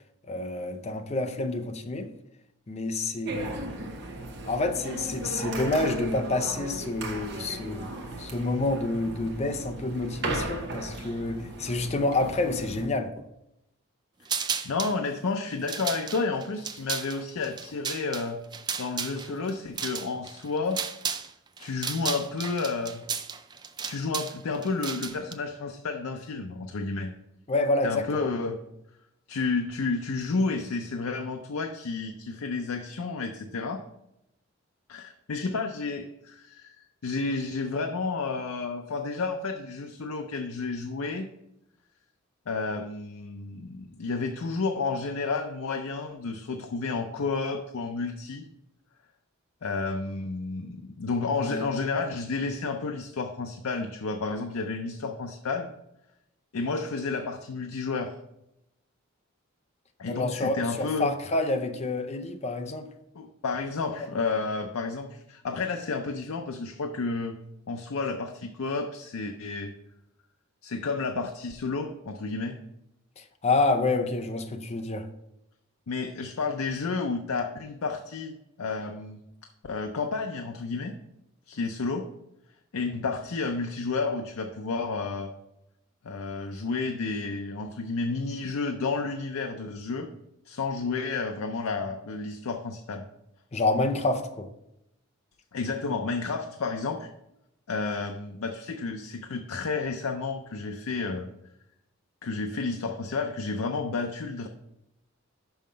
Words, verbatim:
euh, t'as un peu la flemme de continuer. Mais c'est. En fait, c'est c'est- c'est dommage de ne pas passer ce, ce, ce moment de, de baisse un peu de motivation parce que c'est justement après où c'est génial. Non, honnêtement, je suis d'accord avec toi. Et en plus, ce qui m'avait aussi attiré euh, dans le jeu solo, c'est que en soi, tu joues un peu, euh, tu joues un, t'es un peu le, le personnage principal d'un film, entre guillemets. Ouais, voilà, T'es un peu, exactement. euh, tu, tu, tu joues et c'est c'est vraiment toi qui, qui fais les actions, et cetera. Mais je sais pas, j'ai, j'ai, j'ai vraiment, euh, enfin déjà en fait, les jeux solo auxquels j'ai joué, euh, il y avait toujours en général moyen de se retrouver en coop ou en multi. Euh, donc en, gé- en général, je délaissais un peu l'histoire principale, tu vois. Par exemple, il y avait une histoire principale et moi je faisais la partie multijoueur. Et D'accord, donc c'était sur, un sur Far peu, Cry avec euh, Ellie, par exemple. par exemple, euh, par exemple. Après là, c'est un peu différent parce que je crois que en soi, la partie coop, c'est c'est comme la partie solo entre guillemets. Ah, ouais, ok, je vois ce que tu veux dire. Mais je parle des jeux où tu as une partie euh, euh, campagne, entre guillemets, qui est solo, et une partie euh, multijoueur où tu vas pouvoir euh, euh, jouer des, entre guillemets, mini-jeux dans l'univers de ce jeu sans jouer euh, vraiment la, l'histoire principale. Genre Minecraft, quoi. Exactement. Minecraft, par exemple, euh, bah, tu sais que c'est que très récemment que j'ai fait, euh, que j'ai fait l'histoire principale, que j'ai vraiment battu le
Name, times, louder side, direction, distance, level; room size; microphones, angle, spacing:
voice 1, 0.3-2.1 2.7-3.7 4.4-13.2 27.5-28.3 51.4-51.6 60.1-62.9 73.2-75.1 93.5-94.5, left 2 dB, 30° left, 0.5 m, -28 dB
sound 1, 3.2-12.9, right 2 dB, 55° right, 1.0 m, -36 dB
sound 2, 14.3-15.0 15.5-21.3 21.6-25.3, right 6 dB, 20° right, 0.3 m, -34 dB
voice 2, 14.6-18.4 18.8-20.8 21.6-23.0 23.9-27.1 27.8-28.6 29.3-33.8 34.9-36.8 37.0-41.3 42.5-48.5 49.6-55.7 56.5-58.1 60.0-61.1 63.1-67.4 67.7-69.7 70.6-72.6 75.9-79.2 79.6-80.9 81.5-82.1 82.7-85.3 86.0-90.1 90.5-93.1 95.5-97.1 97.7-101.3 102.2-104.5, left 4 dB, 85° left, 0.5 m, -31 dB
5.6 x 5.5 x 5.1 m
head